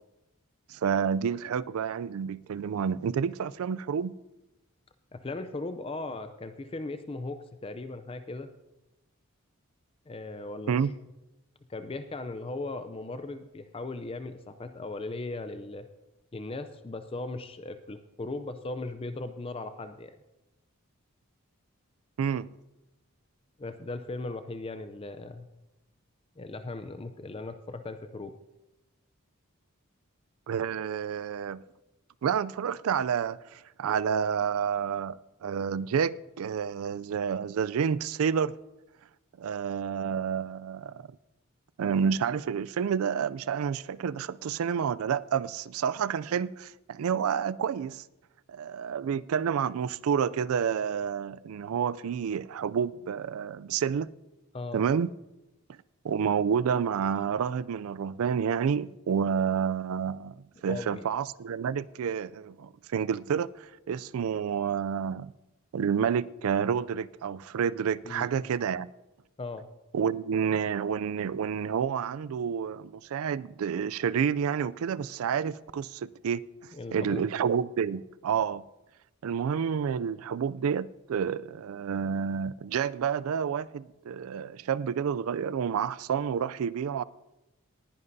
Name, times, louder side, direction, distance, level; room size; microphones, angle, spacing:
voice 1, 0.7-4.1 10.7-10.9 22.2-22.5 30.5-31.6 32.2-38.6 39.4-41.1 41.8-48.0 48.5-54.1 54.7-55.1 56.0-65.3 65.7-68.9 69.9-76.4 76.9-78.6 79.2-87.0, right 7 dB, 80° right, 0.3 m, -29 dB
voice 2, 5.1-8.5 10.1-10.8 11.7-15.9 16.3-20.1 23.6-25.5 26.4-28.4 54.5-54.8 60.7-61.1 68.0-68.3 69.4-69.7 76.7-77.3, left 2 dB, 25° left, 0.4 m, -38 dB
19.0 x 11.0 x 2.7 m
head